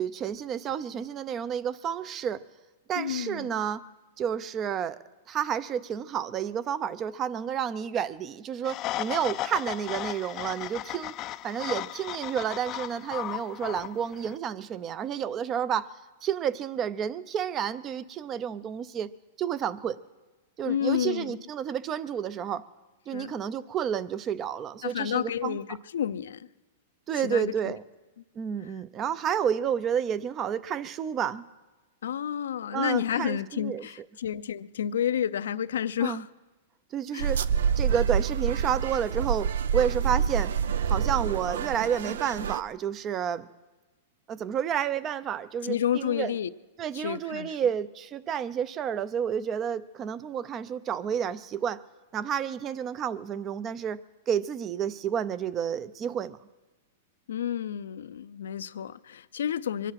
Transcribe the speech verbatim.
全新的消息、全新的内容的一个方式。但是嗯。呢，就是它还是挺好的一个方法，就是它能够让你远离，就是说你没有看的那个内容了，你就听，反正也听进去了，但是呢，它又没有说蓝光影响你睡眠。而且有的时候吧，听着听着，人天然对于听的这种东西就会犯困，就是尤其是你嗯。听得特别专注的时候，就你可是。能就困了，你就睡着了，所以这是一个它反倒给你一个方法。助眠，对起到一个助眠。对对，嗯嗯，然后还有一个我觉得也挺好的，看书吧。哦，那你嗯，还看书很挺也是。挺挺挺规律的，还会看书。嗯，对，就是这个短视频刷多了之后，我也是发现，好像我越来越没办法儿，就是呃，怎么说，越来越没办法儿，就是集中注意盯着对，集力去中注意看书。力去干一些事儿了。所以我就觉得可能通过看书找回一点儿习惯，哪怕这一天就能看五分钟，但是给自己一个习惯的这个机会嘛。嗯，没错。其实总结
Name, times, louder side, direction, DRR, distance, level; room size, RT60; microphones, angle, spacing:
voice 1, 0.0-2.4 2.9-3.8 4.2-5.0 5.3-11.1 11.4-15.9 16.2-19.1 19.4-20.0 20.6-22.6 23.1-25.6 27.1-27.8 28.4-31.4 32.7-33.9 36.0-36.2 36.9-37.4 37.8-40.5 40.9-43.5 44.3-46.3 46.8-51.8 52.1-54.0 54.3-56.4, right 8 dB, 25° right, 17 dB, 0.5 m, -30 dB
voice 2, 2.9-3.6 20.6-21.4 23.1-23.3 24.8-26.5 27.2-27.5 32.0-36.3 37.1-37.3 45.6-46.5 46.9-47.6 57.3-59.9, left 9 dB, 85° left, 14 dB, 0.5 m, -30 dB
sound 1, 8.7-14.4, left 14 dB, 30° left, 0.4 m, -35 dB
sound 2, 37.2-42.6, right 7 dB, 80° right, 0.5 m, -27 dB
24.0 x 10.0 x 5.8 m, 1.2 s
hypercardioid pair, 145°, 0 cm